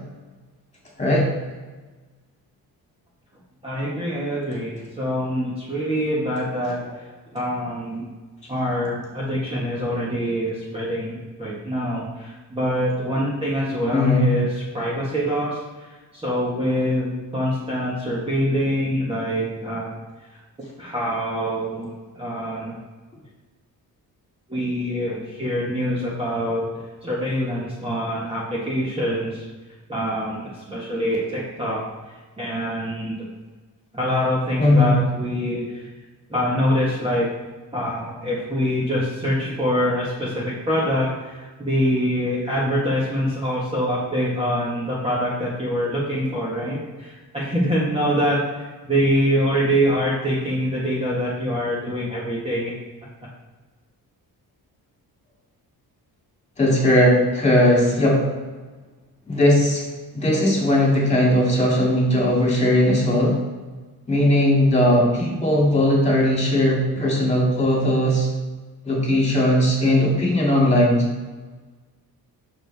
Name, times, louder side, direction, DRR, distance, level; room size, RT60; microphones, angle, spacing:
voice 1, 3.6-6.8 7.3-8.1 8.5-15.6 16.1-19.9 20.3-20.4 20.8-22.8 24.5-29.5 29.9-31.9 32.4-33.3 33.9-35.9 36.3-37.3 37.7-52.7, equal, 15° right, -6 dB, 1.4 m, -25 dB
voice 2, 13.9-14.3 34.6-35.0 56.6-58.3 59.3-59.8 60.1-63.4 64.1-68.3 68.8-71.0, left 1 dB, 20° left, -4 dB, 2.4 m, -18 dB
7.3 x 6.7 x 3.4 m, 1.3 s
cardioid pair, 150°, 37 cm